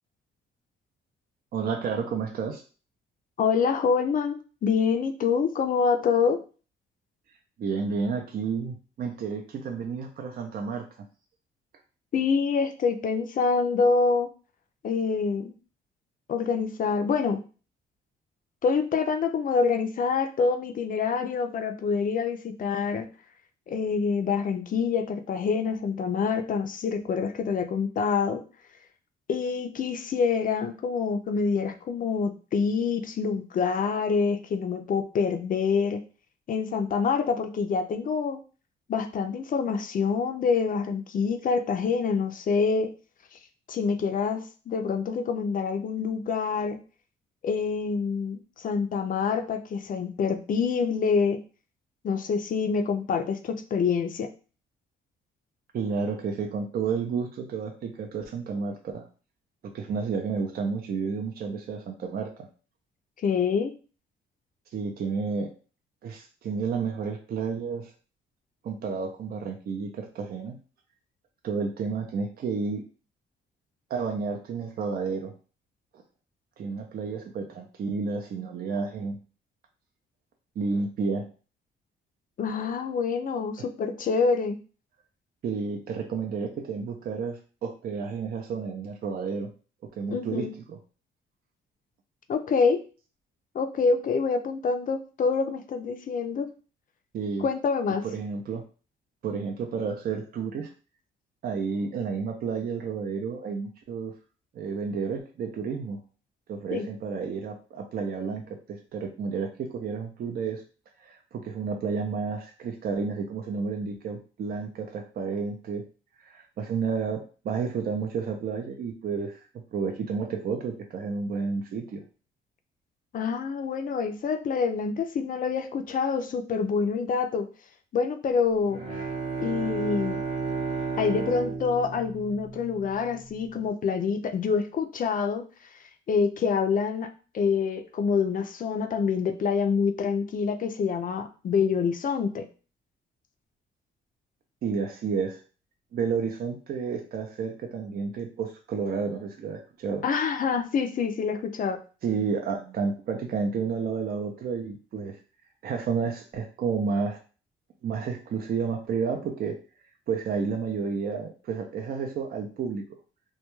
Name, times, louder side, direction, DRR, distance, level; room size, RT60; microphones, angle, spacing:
voice 1, 1.5-2.6 7.6-11.1 55.7-59.1 59.7-62.3 64.7-65.5 66.0-67.9 68.6-70.6 71.4-72.8 73.9-75.3 76.6-79.2 80.6-81.3 85.4-89.5 89.9-90.8 97.1-97.5 98.1-98.6 99.2-100.7 101.4-104.1 104.5-106.0 106.5-110.6 111.0-115.8 116.2-119.4 119.7-122.0 144.6-145.4 145.9-150.0 152.0-155.2 155.6-157.2 157.8-159.6 160.1-162.8, right 5 dB, 50° right, 3 dB, 0.5 m, -31 dB
voice 2, 3.4-6.4 12.1-14.3 14.8-15.5 16.3-17.4 18.6-23.1 23.7-28.4 29.3-36.0 36.5-38.4 38.9-42.9 43.7-46.8 47.4-51.4 52.0-54.3 63.2-63.7 82.4-84.6 90.1-90.5 92.3-92.8 93.5-96.5 97.4-98.1 106.7-106.9 123.1-127.5 127.9-128.8 129.4-130.2 131.0-135.4 136.1-137.1 137.3-142.5 150.0-151.8, left 5 dB, 45° left, 8 dB, 0.4 m, -26 dB
Bowed string instrument, 128.6-133.2, right 4 dB, 35° right, 0.8 m, -33 dB
2.2 x 2.2 x 3.0 m, 0.36 s
cardioid pair, 90°, 20 cm